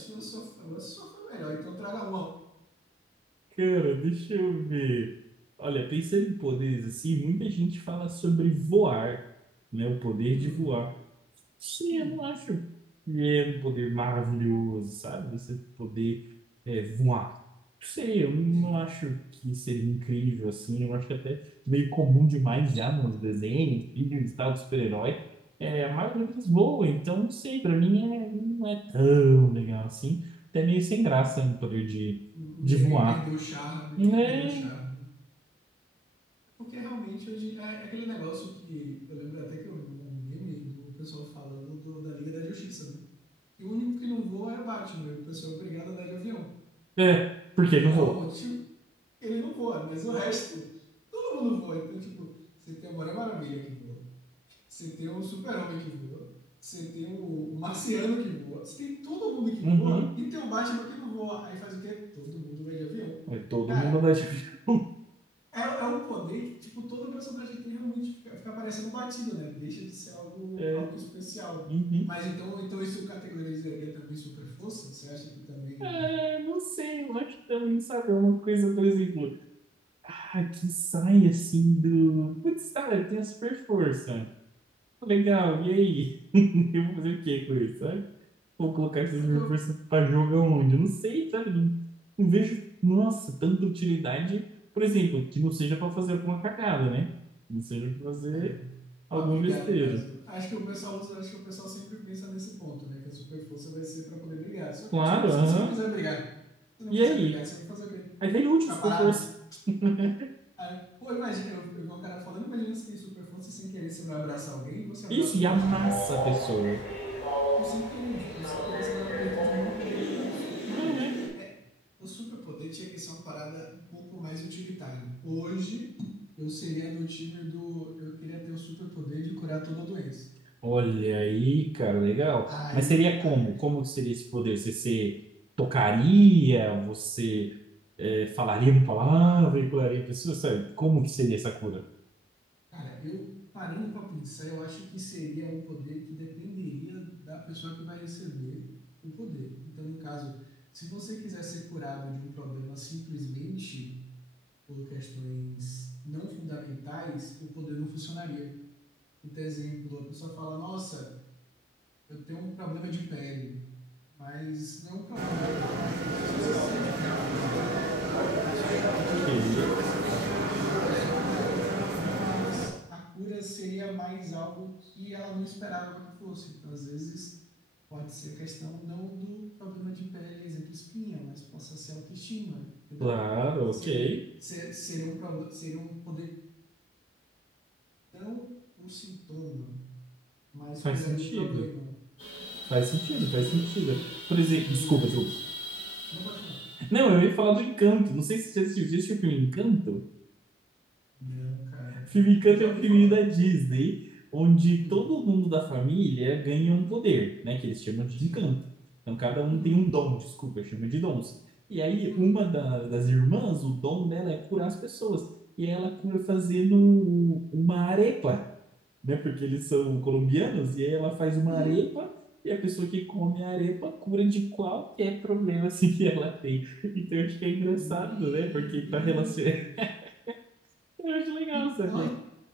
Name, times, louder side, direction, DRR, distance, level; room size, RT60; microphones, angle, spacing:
voice 1, 0.0-2.3 10.3-10.8 11.9-12.2 18.5-18.8 32.3-35.1 36.6-43.0 43.6-46.5 47.8-48.6 49.2-50.7 51.1-52.3 52.7-54.0 54.7-56.3 56.6-63.2 63.7-64.0 65.5-71.7 72.0-76.1 89.2-89.5 98.3-98.7 99.1-106.3 106.8-108.1 108.7-109.2 110.6-116.0 117.6-121.0 121.3-121.5 122.0-126.1 126.4-130.3 132.5-133.6 142.7-148.6 149.0-150.4 150.7-154.0 154.7-158.5 159.2-161.2 162.1-163.7 164.1-167.6 168.4-169.6 170.7-177.3 177.9-183.2 183.7-184.1 184.4-186.3 188.1-189.8 190.5-192.0 193.1-194.1 194.6-195.3 196.1-196.6 201.2-202.2 202.5-203.1 204.8-205.0 208.2-208.5 209.5-209.7 212.1-212.3 221.5-221.8 227.8-229.7 231.5-232.1, equal, 20° left, -5 dB, 3.2 m, -37 dB
voice 2, 3.6-5.1 5.6-9.2 9.7-10.9 11.6-12.6 13.1-16.2 16.7-17.3 17.8-19.2 19.4-21.4 21.7-25.2 25.6-30.2 30.5-32.2 32.6-33.2 34.0-34.7 47.0-47.3 47.6-48.2 59.6-60.1 63.3-64.9 70.6-70.9 71.7-72.1 75.8-79.4 80.0-84.3 85.0-88.0 88.6-91.7 92.2-94.4 94.8-97.2 97.5-98.6 99.1-100.0 104.9-105.8 106.9-107.4 108.2-109.2 109.7-110.3 115.1-116.8 120.7-121.2 130.6-135.2 135.6-137.6 138.0-141.8 169.0-169.8 183.0-184.2 190.8-191.7 192.7-194.0 194.3-195.3 196.8-200.0 202.1-208.6 209.1-211.3 211.7-215.3 215.6-218.4 219.0-222.1 222.4-230.4 231.0-232.1, right 3 dB, 30° right, 7 dB, 0.3 m, -26 dB
Train, 115.5-121.3, equal, 60° left, 3.2 m, -32 dB
sound 1, 165.2-172.7, right 1 dB, 65° right, 1.2 m, -29 dB
sound 2, 192.2-197.0, left 1 dB, 45° left, 3.2 m, -40 dB
8.9 x 7.9 x 2.6 m, 0.84 s
head